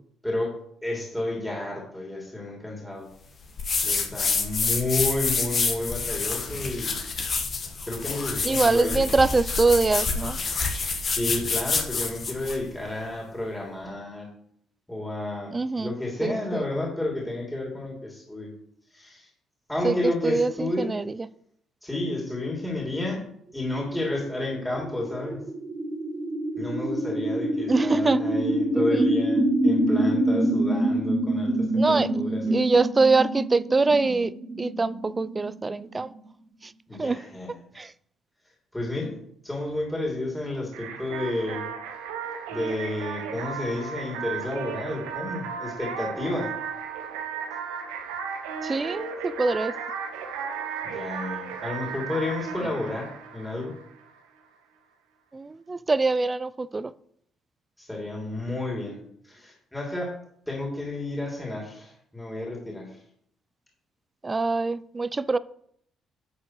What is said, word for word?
pero estoy ya harto, ya estoy muy cansado. Está muy, muy, muy batalloso y creo que... Igual es mientras estudias, ¿no? Sí, claro, pues yo me quiero dedicar a programar o a uh-huh, lo que sea, sí, la verdad, pero que tenga que ver con lo que estudio. Aunque sí, que lo que estudias estudio, ingeniería. Sí, estudio ingeniería y no quiero estar en campo, ¿sabes? No me gustaría de que estar ahí todo el día en planta, sudando, con altas temperaturas. No, y yo estudio arquitectura y, y tampoco quiero estar en campo. Yeah, yeah. Pues bien, somos muy parecidos en el aspecto de, de ¿cómo se dice? Interés laboral, ¿cómo? Expectativa. Sí, se podría decir. Yeah. A lo mejor podríamos colaborar en algo. Estaría bien en un futuro. Estaría muy bien. Nadja, tengo que ir a cenar. Me voy a retirar. Ay, mucho pro.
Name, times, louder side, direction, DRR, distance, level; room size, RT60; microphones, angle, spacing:
voice 1, 0.2-3.1 3.8-7.0 7.9-9.0 11.0-14.3 14.9-18.5 18.9-19.3 19.7-20.9 21.8-23.3 23.5-25.4 26.6-32.7 36.9-37.6 38.7-39.2 39.4-41.7 42.5-46.5 50.8-53.8 57.8-59.0 59.2-60.2 60.5-62.9, left 2 dB, 5° left, -3 dB, 3.0 m, -31 dB
sound 1, 3.6-12.6, left 4 dB, 45° left, 1.4 m, -27 dB
voice 2, 8.4-10.4 15.5-15.9 16.2-16.6 19.8-21.3 27.7-28.3 28.7-29.1 31.8-32.1 32.5-34.3 34.6-36.1 36.6-36.7 37.0-37.2 37.8-37.9 48.6-49.7 55.3-56.9 64.2-65.4, right 3 dB, 25° right, 17 dB, 0.4 m, -24 dB
sound 2, 23.9-36.0, right 1 dB, 45° right, 2.0 m, -26 dB
sound 3, 40.7-54.2, right 6 dB, 70° right, 0.8 m, -35 dB
11.0 x 6.3 x 3.2 m, 0.69 s
figure-of-eight pair, 45°, 0 cm